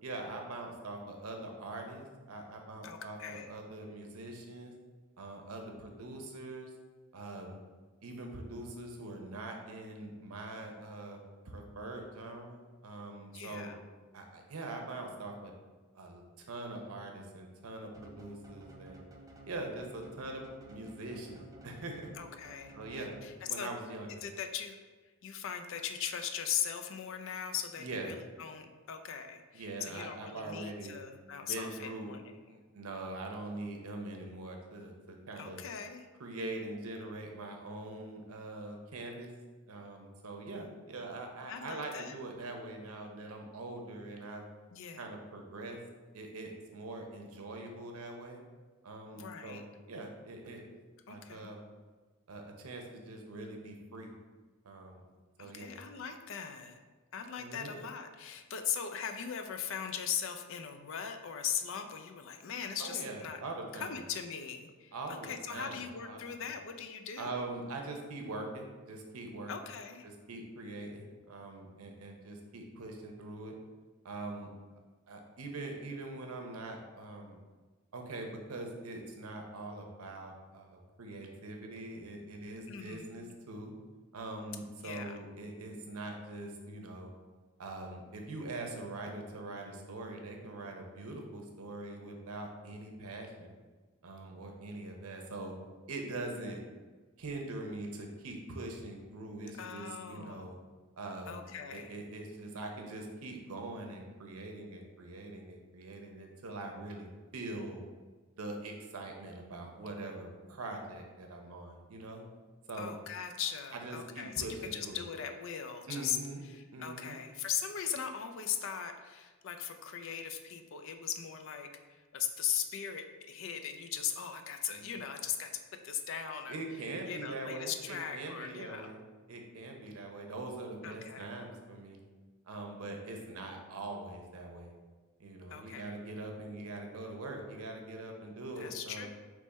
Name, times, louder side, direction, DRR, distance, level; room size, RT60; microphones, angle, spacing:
voice 1, 0.0-4.7 5.2-6.7 7.1-7.6 8.0-11.2 11.5-13.7 14.1-15.5 15.9-19.0 19.4-22.1 22.7-23.1 23.4-24.1 27.8-28.1 29.5-31.0 31.4-32.1 32.5-35.6 36.2-39.3 39.7-44.4 45.0-45.8 46.1-48.4 48.8-50.6 51.1-51.6 52.3-54.1 54.6-55.0 55.4-55.7 57.4-57.7 62.8-63.9 64.9-66.2 67.2-69.5 70.0-73.6 74.0-74.5 75.1-77.4 77.9-83.8 84.1-87.1 87.6-93.5 94.0-95.5 95.9-96.6 97.2-100.6 101.0-101.4 101.7-107.1 107.3-107.8 108.4-112.2 112.7-112.9 113.7-115.0 115.9-116.4 116.7-117.2 124.7-124.9 126.5-128.9 129.3-132.0 132.5-134.7 135.2-139.1, right 2 dB, 80° right, 2 dB, 0.7 m, -43 dB
voice 2, 2.8-3.5 13.3-13.8 22.2-22.7 23.2-23.7 24.2-24.8 25.2-32.2 35.4-36.1 41.5-42.2 44.7-45.1 49.1-49.6 51.1-51.5 55.4-56.8 57.1-63.4 63.7-67.5 69.5-70.1 82.7-83.3 84.8-85.2 99.6-100.6 101.3-102.0 112.7-116.2 116.5-125.5 125.8-126.6 127.1-128.9 130.8-131.3 135.5-135.9 138.6-139.1, left 8 dB, 60° left, 6 dB, 0.4 m, -39 dB
sound 1, 17.9-23.7, right 2 dB, 15° right, 0.4 m, -54 dB
3.6 x 3.1 x 4.1 m, 1.3 s
head